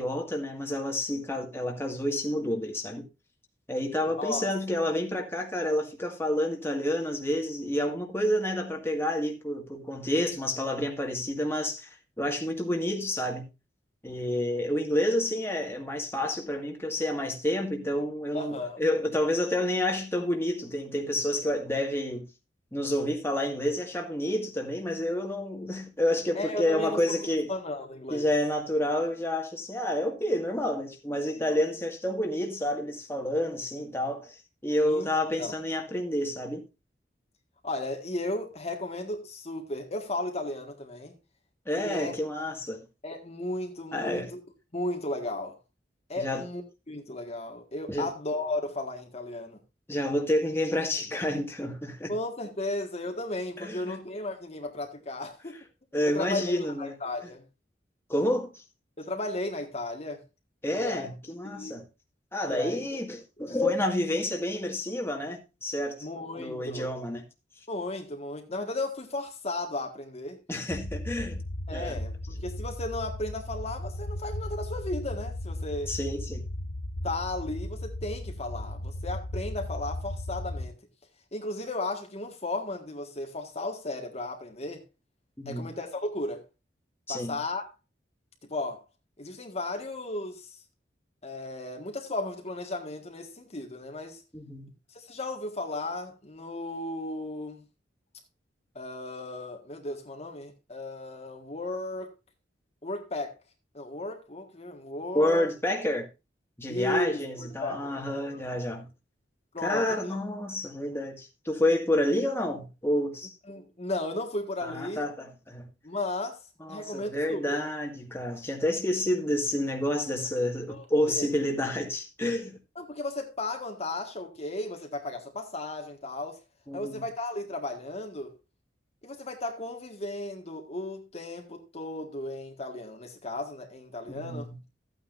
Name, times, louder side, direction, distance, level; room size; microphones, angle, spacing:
voice 1, 0.0-3.1 3.7-13.5 14.0-22.3 22.7-27.5 28.1-34.4 34.6-36.6 41.7-42.9 43.9-44.3 46.2-46.4 47.9-48.1 49.9-52.1 53.6-54.0 55.9-56.9 58.1-58.6 60.6-61.8 62.3-66.1 66.3-67.2 70.5-71.4 71.7-72.0 75.9-76.4 85.4-85.7 87.1-87.4 94.3-94.7 105.1-106.1 106.6-108.9 109.6-113.3 114.6-115.7 116.6-122.6 126.7-127.0 134.1-134.6, left 1 dB, 15° left, 1.9 m, -29 dB
voice 2, 18.3-18.8 26.3-28.3 34.8-35.1 35.4-35.5 37.6-41.2 41.7-42.1 43.0-44.4 44.7-45.6 46.1-46.6 46.9-49.6 52.1-55.6 56.0-57.4 59.0-60.2 60.7-61.1 61.4-61.7 62.4-63.0 63.5-63.7 66.0-66.9 67.7-70.4 71.7-75.9 77.0-80.7 81.3-84.9 85.4-86.4 87.1-87.7 88.5-88.8 89.2-90.6 91.2-94.2 94.9-97.7 98.7-102.1 102.8-103.4 103.7-105.5 106.7-108.2 109.5-110.2 113.5-115.0 115.8-116.4 116.7-117.6 120.7-121.3 122.7-126.4 126.7-128.3 129.0-134.5, left 2 dB, 35° left, 1.7 m, -35 dB
sound 1, 70.7-80.7, left 1 dB, 80° left, 1.1 m, -36 dB
14.0 x 9.2 x 2.6 m
head